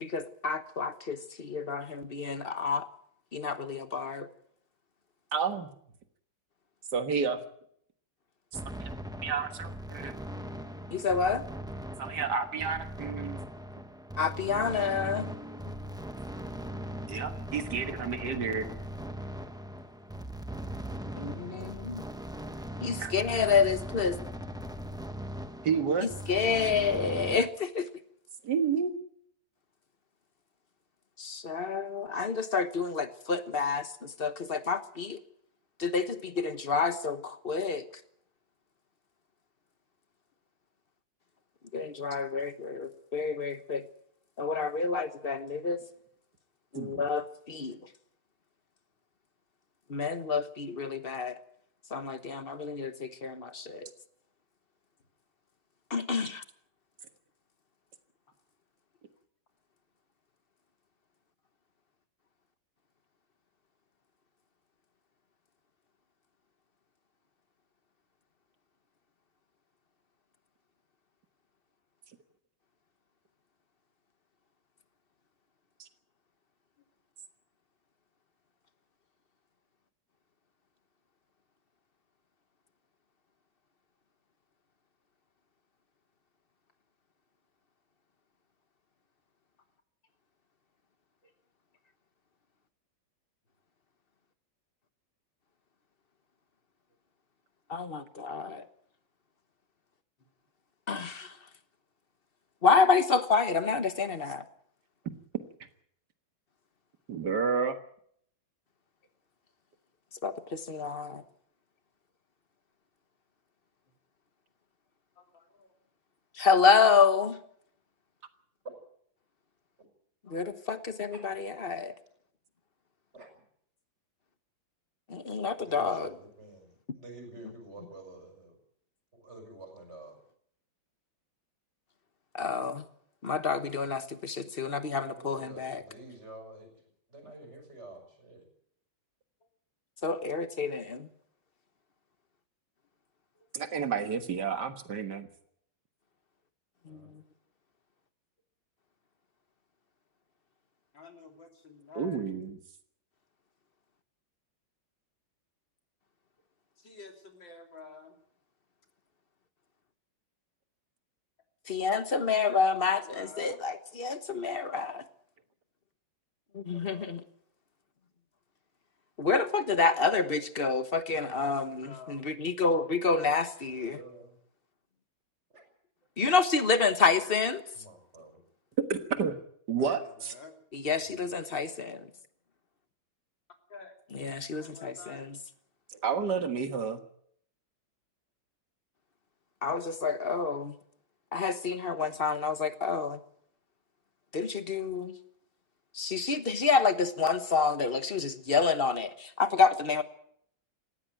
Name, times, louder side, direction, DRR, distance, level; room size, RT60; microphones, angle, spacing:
voice 1, 0.0-2.8 3.3-4.3 10.9-11.4 14.2-15.3 21.2-22.0 22.8-24.2 26.3-27.9 31.2-35.2 35.8-37.8 41.7-43.8 44.4-45.8 46.7-47.8 49.9-51.3 51.9-53.9 55.9-56.4 97.7-98.6 100.9-101.3 102.6-104.4 110.2-111.2 116.4-117.4 120.3-121.9 125.1-126.1 132.3-132.8 133.2-135.8 140.0-141.1 146.9-147.1 161.7-165.0 166.5-167.2 169.2-174.0 176.2-177.6 180.7-182.0 184.1-185.4 189.6-190.7 191.3-193.2 194.3-195.1 195.9-200.0, left 5 dB, 35° left, 10 dB, 1.2 m, -28 dB
voice 2, 5.3-5.7 6.9-7.4 8.5-8.9 9.2-10.2 12.0-13.4 17.1-18.7 23.0-23.2 25.6-26.1 28.4-29.0 46.8-47.0 75.8-75.9 107.1-107.8 143.5-145.3 152.0-152.6 178.9-179.4 179.7-180.3 185.9-187.0, right 6 dB, 60° right, 8 dB, 2.1 m, -30 dB
sound 1, 8.5-27.5, equal, 5° right, 0.5 m, -40 dB
voice 3, 13.0-13.7 14.3-14.8 21.6-21.8 91.2-91.3 101.2-101.3 115.2-115.7 120.3-120.6 143.4-143.5 150.9-152.4 156.8-158.2 162.4-163.6 171.8-172.2 179.8-180.5 183.7-183.9 184.5-185.2, left 4 dB, 70° left, 3 dB, 3.9 m, -50 dB
voice 4, 125.6-128.6 129.1-130.2 135.1-136.7 137.1-138.5 146.9-147.1 166.7-167.1 171.1-171.9 173.7-174.4 175.5-175.7 177.7-178.4 180.9-181.6, right 2 dB, 35° right, 4 dB, 5.9 m, -49 dB
18.5 x 16.0 x 9.2 m, 0.68 s
omnidirectional pair, 2.1 m